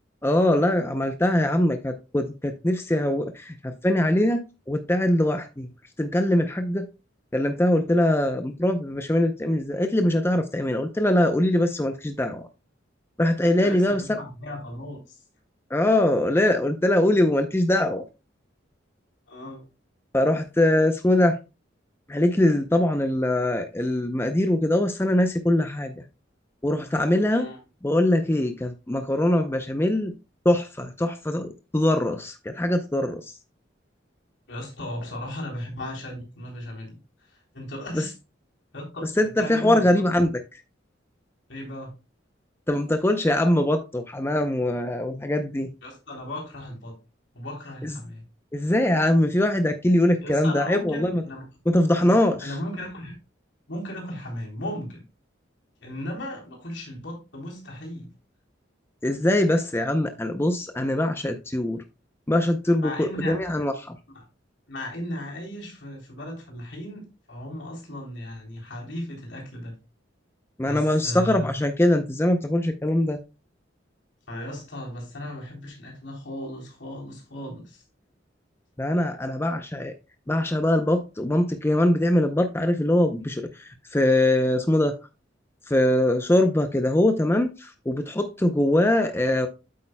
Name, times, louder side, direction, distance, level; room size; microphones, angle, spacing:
voice 1, 0.2-5.7 6.0-6.9 7.3-12.5 13.2-14.0 15.7-18.1 20.1-21.4 22.1-26.0 26.6-27.5 27.8-30.1 30.4-33.4 37.9-38.0 39.2-40.6 42.7-45.7 47.8-47.9 48.5-51.2 51.7-52.5 59.0-61.8 62.3-64.0 70.6-73.2 78.8-79.9 80.3-84.9 85.7-89.5, left 1 dB, 15° left, 0.6 m, -22 dB
voice 2, 13.4-15.2 19.3-19.6 27.3-27.6 34.5-37.0 37.5-38.1 38.7-40.0 41.5-41.9 45.8-46.9 47.3-48.2 50.2-51.5 52.0-52.1 52.4-53.2 53.7-55.0 55.8-58.1 62.8-63.4 64.1-64.2 64.7-69.7 70.6-71.5 74.3-77.8, left 1 dB, 70° left, 3.7 m, -36 dB
8.5 x 8.4 x 2.2 m
head